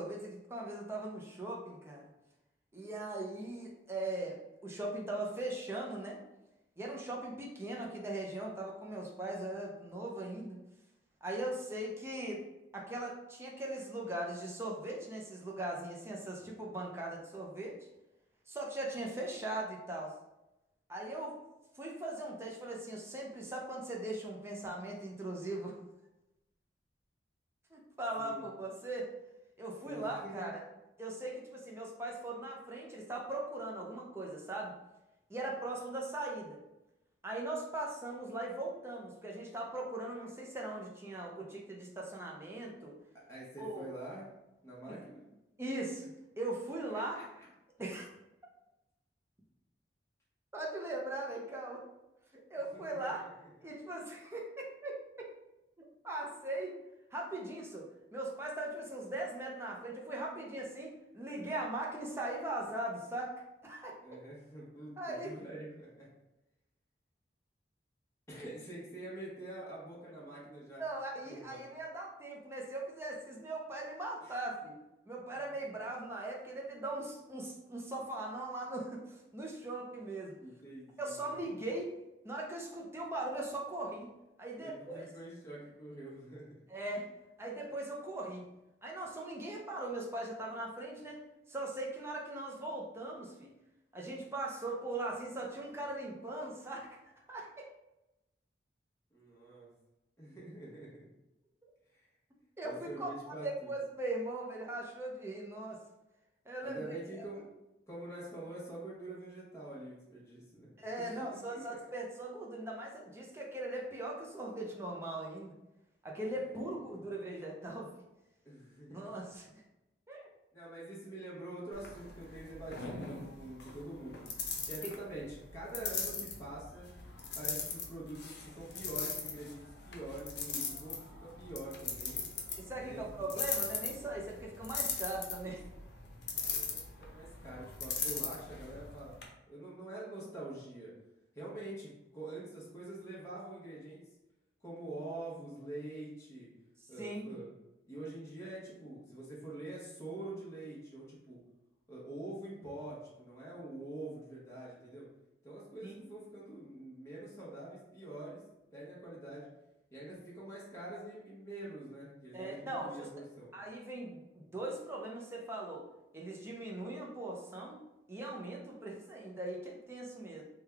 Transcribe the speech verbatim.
Uma vez eu tava no shopping, cara, e aí é, o shopping tava fechando, né? E era um shopping pequeno aqui da região, eu tava com meus pais, eu era novo ainda. Aí eu sei que aquela, tinha aqueles lugares de sorvete, né? Esses lugarzinhos assim, essas tipo bancada de sorvete, só que já tinha fechado e tal. Aí eu fui fazer um teste, falei assim, eu sempre, sabe quando você deixa um pensamento intrusivo falar por você? Eu fui lá, cara, eu sei que, tipo assim, meus pais foram na frente, eles estavam procurando alguma coisa, sabe? E era próximo da saída. Aí nós passamos lá e voltamos, porque a gente estava procurando, não sei se era onde tinha o ticket de estacionamento. Aí você ou... foi lá, na máquina? Isso, eu fui lá... Pode lembrar, velho, calma. Eu fui lá e, tipo assim, passei... Rapidinho, senhor. Meus pais estavam, tipo assim, uns dez metros na frente. Eu fui rapidinho assim, liguei a máquina e saí vazado, saca? Aí... Pensei que você ia meter a, a boca na máquina já. Não, aí, aí não ia dar tempo, né? Se eu fizesse isso, meu pai ia me matar, filho. Meu pai era meio bravo na época, ele ia me dar uns, uns, uns sofanão lá no, no shopping mesmo. Entendi. Eu só liguei, na hora que eu escutei o barulho, eu só corri. Aí depois... É, aí depois eu corri. Aí nós somos, ninguém reparou, meus pais já estavam na frente, né? Só sei que na hora que nós voltamos, filho, a gente passou por lá assim, só tinha um cara limpando, saca? Nossa. Eu fui contar depois pro meu irmão, velho, rachou de rir, nossa. Eu lembrei que, como, como nós falamos, é só gordura vegetal ali o desperdício, né? É, não, só, só desperdiçou a gordura. Ainda mais diz que aquele ali é pior que o sorvete normal ainda. Aquele é puro gordura vegetal, filho. Nossa. Não, mas isso me lembrou outro assunto que eu tenho debatido com todo mundo. Que é justamente, cada ano que passa, parece que os produtos ficam piores, os ingredientes piores, o nível fica pior também. Isso aqui é. que é o problema, né? Nem só isso, é porque fica mais caro também. Fica mais caro, tipo, a bolacha, a galera fala. Eu não, não é nostalgia. Realmente, antes as coisas levavam ingredientes como ovos, leite. Sim. Uh, e hoje em dia é tipo, se você for ler, é soro de leite, ou tipo, uh, ovo em pó, tipo, não é o ovo de verdade, entendeu? Então as coisas Sim. vão ficando menos saudáveis, piores, perdem a qualidade e ainda ficam mais caras e, e menos, né? É, não, justa, aí vem dois problemas que você falou. Eles diminuem a porção e aumentam o preço ainda, aí que é tenso mesmo.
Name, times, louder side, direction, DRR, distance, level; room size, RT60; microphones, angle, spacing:
voice 1, 0.0-2.1 2.7-4.4 4.6-6.2 6.8-10.6 11.2-12.4 12.7-17.7 18.5-20.2 20.9-21.4 21.7-25.8 27.7-29.1 29.6-30.6 31.0-34.8 35.3-36.6 37.2-42.9 43.6-43.9 44.9-45.0 45.6-46.1 46.4-47.2 47.8-48.1 50.5-51.8 52.5-53.2 53.6-55.3 55.8-56.8 57.1-63.3 63.6-63.9 65.0-65.3 68.4-68.5 70.8-74.7 75.1-80.3 81.0-81.9 82.2-84.1 84.4-85.1 86.7-87.1 87.4-88.5 88.8-91.2 91.5-93.5 93.9-96.9 97.3-97.7 102.6-105.8 106.5-107.0 110.8-115.5 116.0-117.9 118.9-119.6 120.1-120.3 125.1-125.3 132.6-135.6 147.0-147.4 155.8-156.1 162.3-163.1 163.5-165.8 166.1-167.8 168.1-170.4, right 2 dB, 15° right, -2 dB, 0.5 m, -40 dB
voice 2, 29.8-30.5 43.3-44.3 44.6-45.2 46.8-47.3 52.7-53.3 64.0-66.1 68.3-70.8 71.2-71.6 74.2-74.4 80.4-81.4 84.6-86.6 99.1-99.7 100.2-101.1 101.9-102.1 102.6-103.7 106.6-107.4 107.9-110.7 111.0-111.8 116.4-116.7 118.4-119.2 120.5-124.2 124.7-126.8 127.3-132.2 132.8-133.3 136.4-139.1 139.5-140.9 141.3-144.0 144.6-146.5 146.9-147.5 147.9-151.4 151.9-155.1 155.4-158.4 158.7-159.5 159.9-163.5, right 1 dB, 15° left, -7 dB, 0.9 m, -46 dB
sound 1, 121.7-139.2, left 5 dB, 75° left, 0.6 m, -40 dB
3.3 x 2.2 x 3.4 m, 0.95 s
head